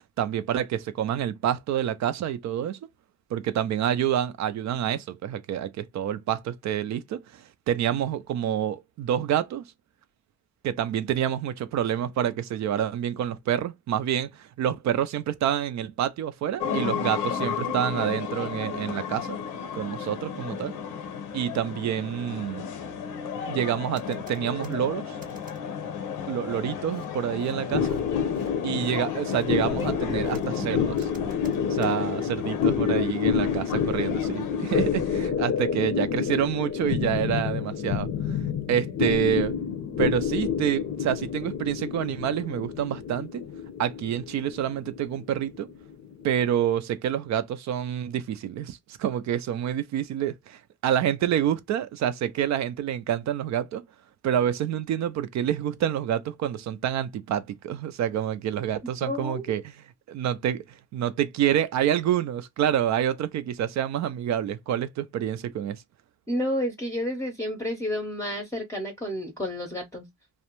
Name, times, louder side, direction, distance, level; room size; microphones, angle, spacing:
voice 1, 0.2-2.8 3.3-9.7 10.6-19.4 19.7-20.7 21.3-22.6 23.5-25.2 26.3-28.0 28.6-31.1 31.7-38.4 38.7-39.6 40.0-43.4 43.8-45.7 46.2-53.9 54.2-59.7 60.1-65.8, right 10 dB, 65° right, 0.4 m, -27 dB
Subway Paris, 16.6-35.3, left 7 dB, 90° left, 0.7 m, -34 dB
sound 1, 24.0-24.8 25.2-25.6 26.9-27.0 27.4-27.5 27.9-28.0 28.3-28.5 28.8-28.9 29.3-29.4 29.8-30.4 31.0-31.9, right 3 dB, 25° right, 0.7 m, -42 dB
sound 2, 27.7-46.5, left 7 dB, 50° left, 0.5 m, -28 dB
voice 2, 59.1-59.6 66.3-70.1, left 1 dB, 10° left, 0.6 m, -30 dB
2.4 x 2.1 x 2.9 m
cardioid pair, 90°, 30 cm